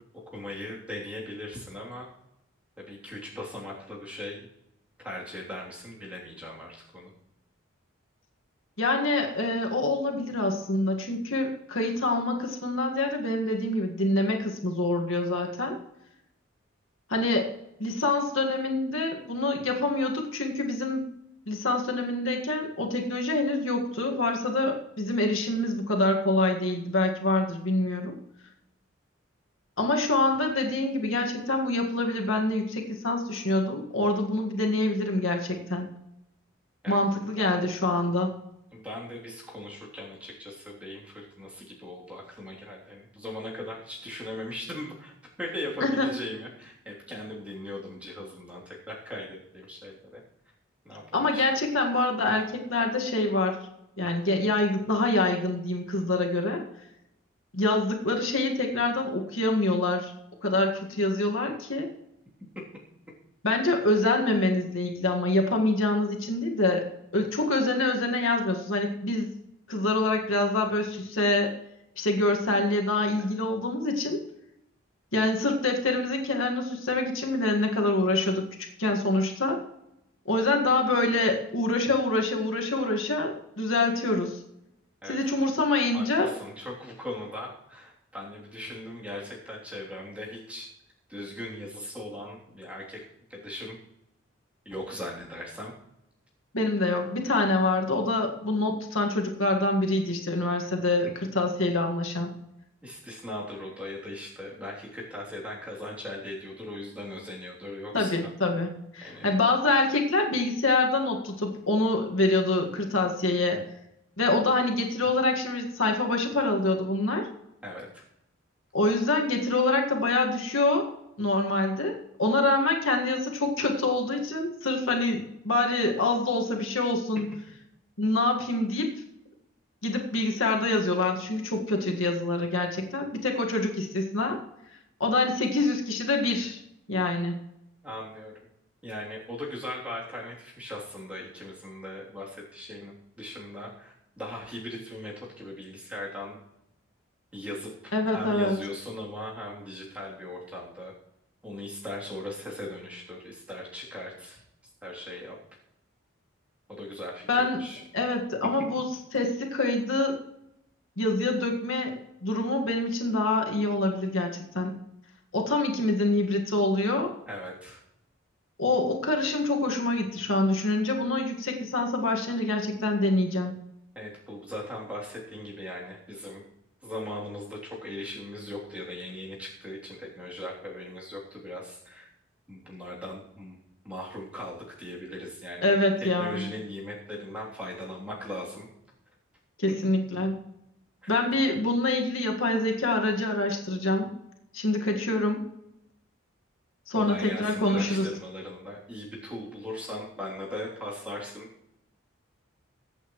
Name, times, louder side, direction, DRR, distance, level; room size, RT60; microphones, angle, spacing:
voice 1, 0.3-2.1 2.8-4.5 5.0-7.1 36.8-37.0 37.4-37.5 38.7-45.1 45.4-50.2 50.8-51.4 73.2-73.3 85.0-85.4 85.9-90.7 91.1-93.0 93.3-93.8 94.6-95.7 102.8-108.1 109.0-109.3 117.6-118.0 137.8-138.3 138.8-146.4 147.3-150.9 151.4-154.4 154.8-155.4 156.7-157.8 167.3-167.8 173.9-176.4 176.8-182.1 182.5-183.6 183.8-188.7 191.0-191.2 196.9-201.5, left 1 dB, 5° right, -4 dB, 3.2 m, -39 dB
voice 2, 8.8-15.7 17.1-17.5 17.8-21.1 21.5-28.1 29.8-35.9 36.9-38.3 45.8-46.1 51.1-53.6 54.0-56.6 57.5-60.1 60.4-61.9 63.4-66.8 67.1-69.3 69.7-71.5 72.0-74.2 75.1-78.5 78.8-79.6 80.3-84.4 85.1-86.3 96.5-102.3 107.9-108.7 108.9-113.6 114.2-117.3 118.7-120.9 121.2-127.3 128.0-128.9 129.8-134.4 135.0-136.6 136.9-137.3 147.9-148.6 157.3-157.6 157.9-158.8 159.1-160.2 161.0-164.8 165.3-167.1 168.6-173.6 185.6-186.5 189.6-190.3 191.1-194.1 194.5-195.4 196.9-198.1, left 2 dB, 85° left, 1 dB, 1.9 m, -26 dB
22.0 x 8.5 x 3.2 m, 0.83 s
head